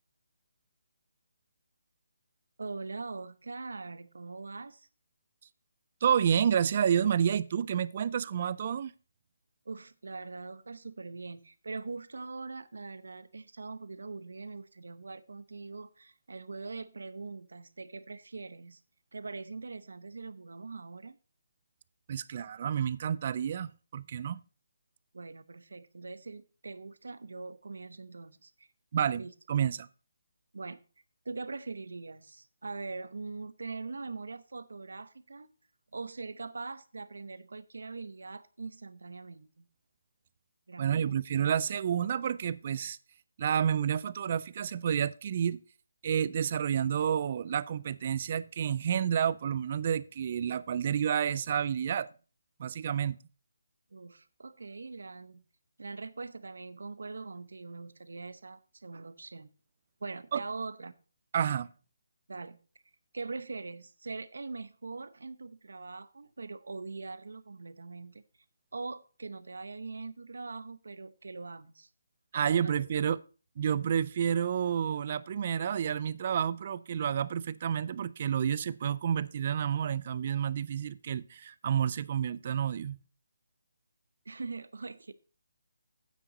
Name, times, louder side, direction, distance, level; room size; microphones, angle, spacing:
voice 1, 2.6-4.9 9.7-18.8 19.1-21.2 25.1-28.7 29.1-29.3 30.5-30.8 31.2-35.5 35.9-39.7 40.7-41.2 53.9-55.4 55.8-59.5 60.0-60.9 62.3-62.6 63.1-68.2 68.7-71.9 72.4-72.8 84.2-85.1, right 3 dB, 85° right, 0.8 m, -42 dB
voice 2, 6.0-8.9 22.1-24.4 28.9-29.9 40.8-43.0 43.4-45.6 46.0-52.1 52.6-53.2 60.3-60.4 61.3-61.7 72.3-73.2 73.6-83.0, right 8 dB, 30° right, 0.4 m, -30 dB
9.2 x 8.9 x 4.0 m
hypercardioid pair, 175°, 0 cm